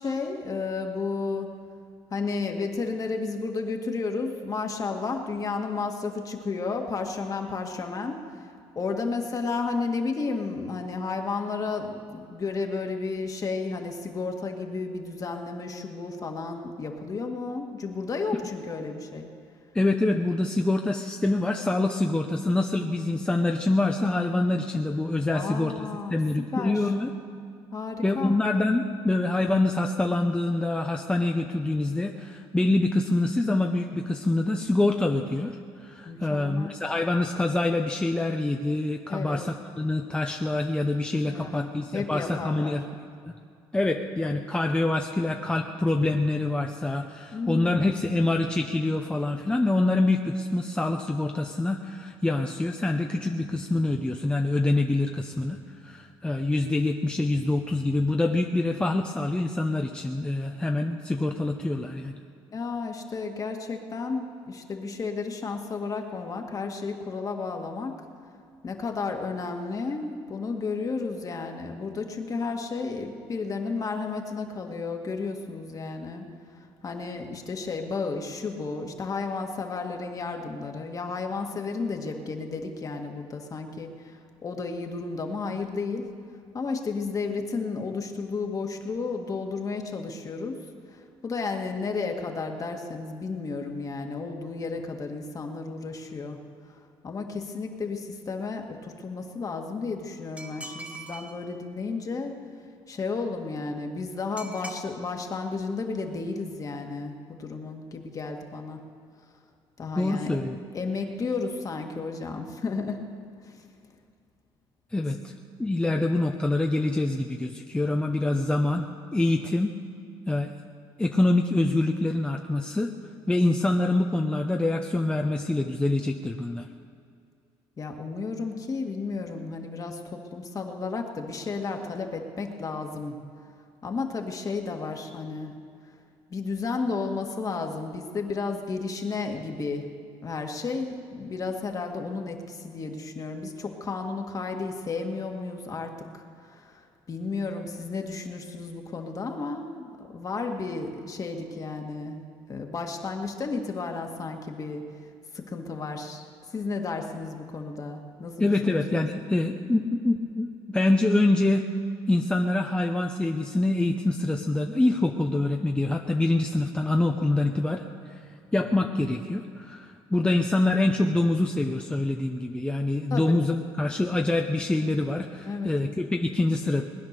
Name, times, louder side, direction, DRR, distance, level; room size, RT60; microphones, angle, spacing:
voice 1, 0.0-1.5 2.1-8.5 8.8-19.3 25.3-26.2 26.5-26.8 27.7-28.4 36.1-36.7 39.1-39.4 41.3-42.8 47.3-47.9 62.5-68.0 68.6-76.3 76.5-86.1 86.5-90.6 90.9-96.4 96.7-96.8 97.0-102.4 102.9-108.8 109.8-110.3 110.7-113.0 113.4-113.6 127.8-133.2 133.8-135.5 136.3-139.9 140.2-152.2 152.5-154.9 155.3-159.0 173.1-173.3 175.5-175.7, left 4 dB, 35° left, 3 dB, 1.9 m, -32 dB
voice 2, 19.7-25.7 26.1-27.1 28.0-35.5 35.8-42.8 43.7-55.6 55.8-62.1 109.9-110.6 114.9-115.3 115.6-118.8 119.1-119.7 120.3-120.5 121.0-122.9 123.3-126.6 158.4-161.6 162.1-167.8 168.1-168.2 168.5-176.9, left 2 dB, 10° left, 3 dB, 0.8 m, -25 dB
sound 1, 100.4-101.4 104.4-104.8, right 2 dB, 15° right, 1.7 m, -41 dB
20.0 x 10.0 x 6.7 m, 2.4 s
cardioid pair, 110°, 10 cm